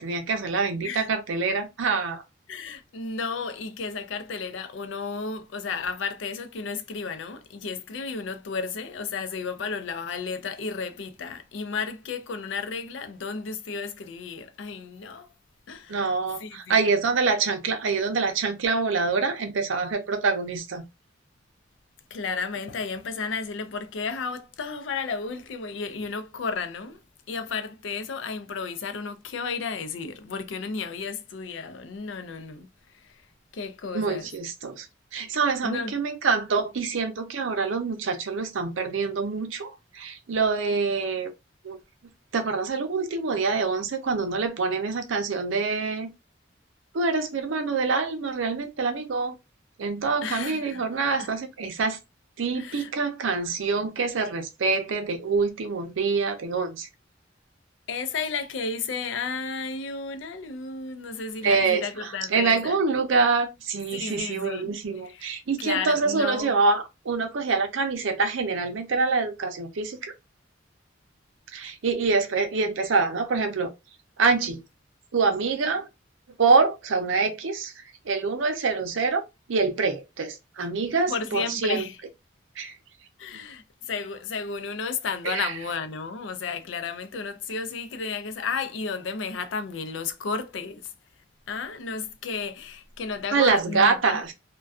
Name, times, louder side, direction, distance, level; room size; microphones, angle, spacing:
voice 1, 0.0-2.2 15.9-20.8 33.9-34.9 35.1-41.3 41.6-41.8 42.3-46.1 46.9-49.4 49.8-52.0 52.4-56.9 61.4-70.1 71.5-73.7 74.2-74.6 75.1-75.9 76.4-79.2 79.5-81.8 82.6-82.7 85.2-85.5 93.3-94.3, right 4 dB, 85° right, 0.5 m, -25 dB
voice 2, 2.5-15.3 15.7-16.8 22.1-27.0 27.3-32.7 32.9-33.2 33.5-34.3 35.6-35.9 50.2-51.3 52.6-52.9 57.9-62.8 63.9-64.8 65.0-65.3 65.6-66.5 81.1-82.0 83.2-90.9 91.5-94.2, left 5 dB, 75° left, 0.4 m, -33 dB
2.4 x 2.2 x 2.3 m
head